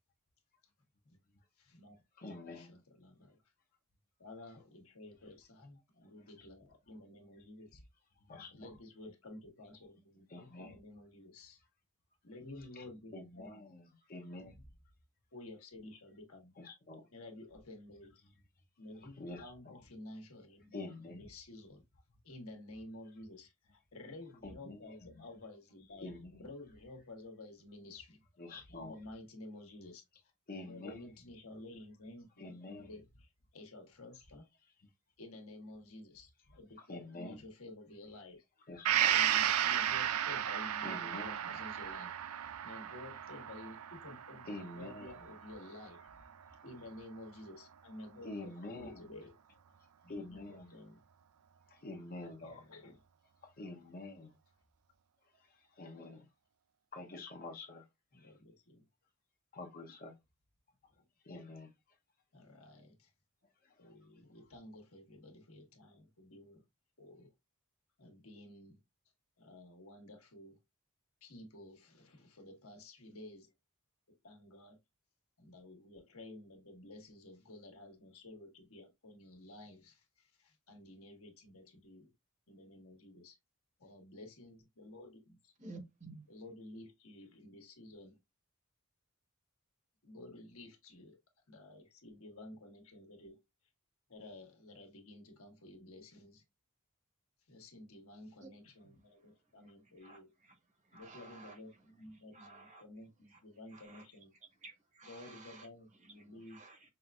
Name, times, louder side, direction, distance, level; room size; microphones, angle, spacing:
voice 1, 1.6-2.0 2.4-3.4 4.2-7.8 8.5-11.6 12.2-13.7 15.3-16.5 17.1-18.3 18.8-21.9 22.2-28.2 28.7-30.3 30.6-34.5 35.2-38.4 39.1-42.1 42.6-46.1 46.6-49.6 50.0-51.0 52.4-53.0 58.1-58.9 60.9-61.0 62.3-63.1 63.8-66.6 67.0-67.3 68.0-68.8 69.4-70.6 71.2-73.5 74.2-74.8 75.4-82.1 82.5-83.4 83.8-85.5 86.3-88.2 90.0-91.2 91.5-93.4 94.1-96.4 97.5-100.3 100.9-104.4 105.0-106.6, left 2 dB, 70° left, 1.4 m, -52 dB
voice 2, 2.2-2.8 6.4-6.5 8.3-8.8 10.3-10.8 12.8-12.9 13.1-14.7 16.6-17.1 19.2-19.8 20.7-21.3 24.4-25.2 26.0-26.5 28.4-29.0 30.5-31.0 32.4-32.9 36.9-37.4 38.7-39.2 40.8-41.5 44.5-45.1 48.2-49.1 50.1-50.7 51.7-52.6 53.4-54.3 55.3-56.3 56.9-57.8 58.1-58.3 59.5-60.1 61.2-61.7 63.6-63.9, left 2 dB, 40° left, 0.7 m, -47 dB
Gong, 38.8-46.5 46.9-47.0, right 10 dB, 75° right, 0.4 m, -34 dB
voice 3, 85.6-86.3 98.4-98.5 98.8-98.9 100.0-100.6 100.8-101.6 102.3-102.8 103.3-103.4 103.7-104.0 104.6-105.7 106.0-106.9, right 3 dB, 35° right, 1.0 m, -53 dB
5.6 x 2.5 x 2.3 m
head